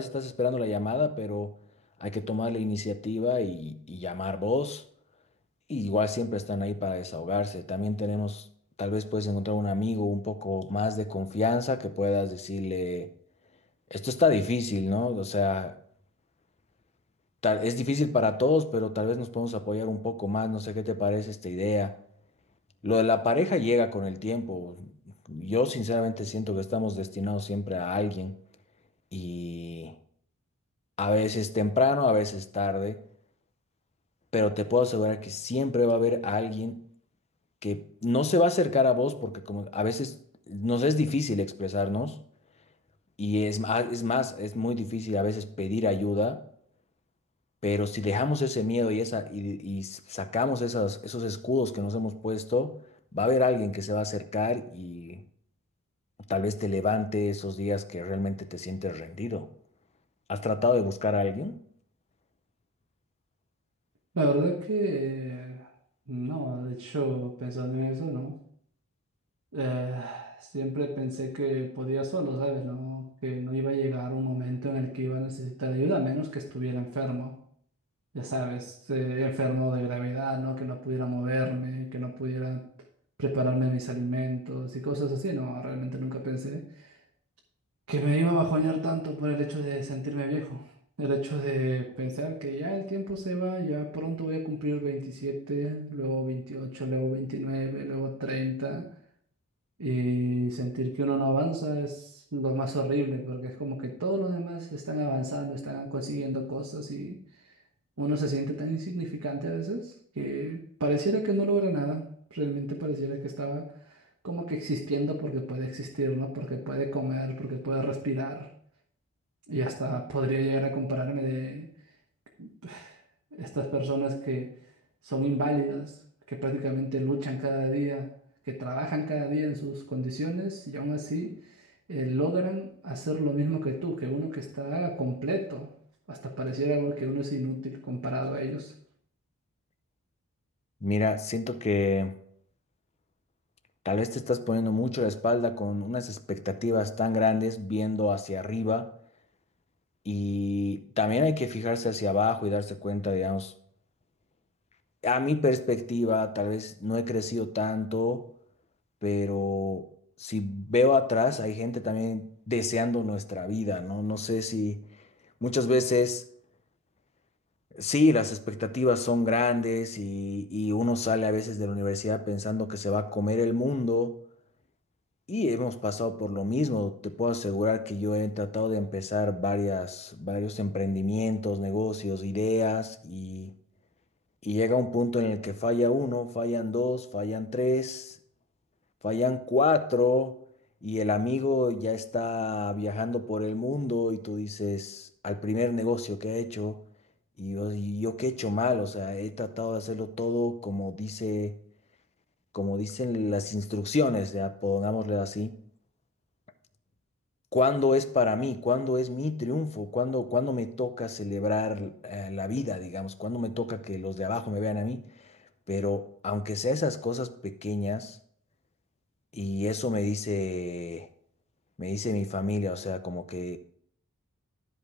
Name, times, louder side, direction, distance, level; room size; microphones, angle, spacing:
voice 1, 0.0-1.5 2.0-4.8 5.7-8.4 8.8-13.1 13.9-15.8 17.4-21.9 22.8-24.9 25.3-28.4 29.1-29.9 31.0-33.0 34.3-36.8 37.6-40.2 40.5-42.2 43.2-46.4 47.6-52.8 53.1-55.2 56.3-59.5 60.3-61.6 140.8-142.1 143.8-148.9 150.1-153.5 155.0-158.2 159.0-159.9 160.2-164.8 165.4-166.2 167.7-174.1 175.3-183.5 184.4-188.2 189.0-190.3 190.8-196.8 197.4-201.6 202.5-205.5 207.5-215.0 215.7-218.2 219.3-221.1 221.8-223.6, left 3 dB, 30° left, 0.6 m, -28 dB
voice 2, 64.1-65.7 66.1-68.4 69.5-77.3 78.1-82.6 83.2-86.9 87.9-90.7 91.0-98.9 99.8-107.2 108.0-113.7 114.2-118.5 119.5-121.7 122.4-123.0 123.4-124.5 125.0-126.0 126.3-128.1 128.5-131.3 131.9-135.7 136.1-138.7, right 1 dB, 80° right, 1.2 m, -30 dB
12.5 x 5.2 x 4.8 m
head